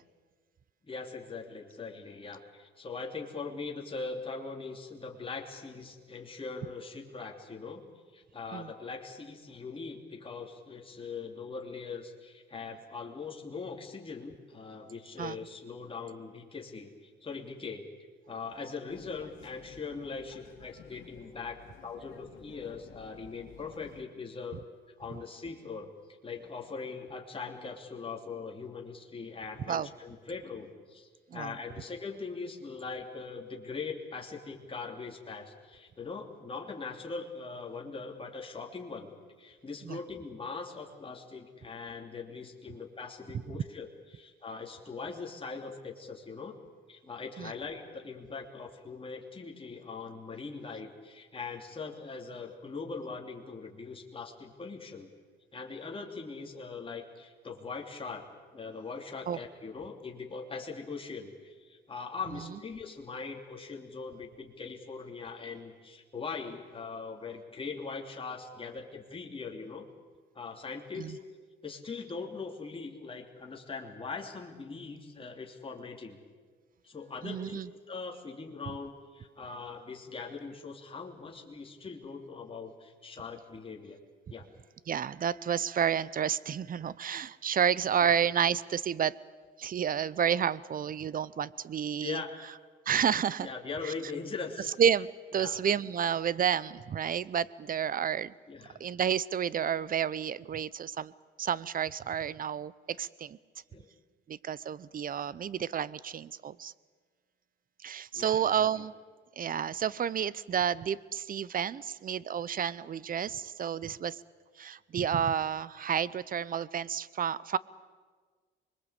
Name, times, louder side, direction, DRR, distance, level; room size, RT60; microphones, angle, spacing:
voice 1, 0.8-7.9 8.1-17.8 18.3-24.6 25.0-25.9 26.2-39.1 39.4-46.6 46.9-55.1 55.5-58.3 58.5-69.9 70.3-71.2 71.6-76.2 76.8-77.6 77.9-84.0 84.3-84.5 88.0-88.2 92.0-92.3 93.4-94.7 95.3-95.6 98.5-98.8 103.7-103.9 108.1-108.7, left 4 dB, 25° left, 0 dB, 3.1 m, -41 dB
sound 1, 18.9-24.0, left 8 dB, 80° left, 2.4 m, -54 dB
voice 2, 77.2-77.7 84.9-89.1 89.6-92.2 92.9-93.5 93.8-93.9 94.8-95.1 95.3-98.3 98.8-101.1 101.4-103.4 104.3-106.7 107.8-108.9 109.4-114.2 114.6-117.6, right 8 dB, 45° right, 20 dB, 0.7 m, -30 dB
25.0 x 21.5 x 8.3 m, 1.5 s
cardioid pair, 90°, 20 cm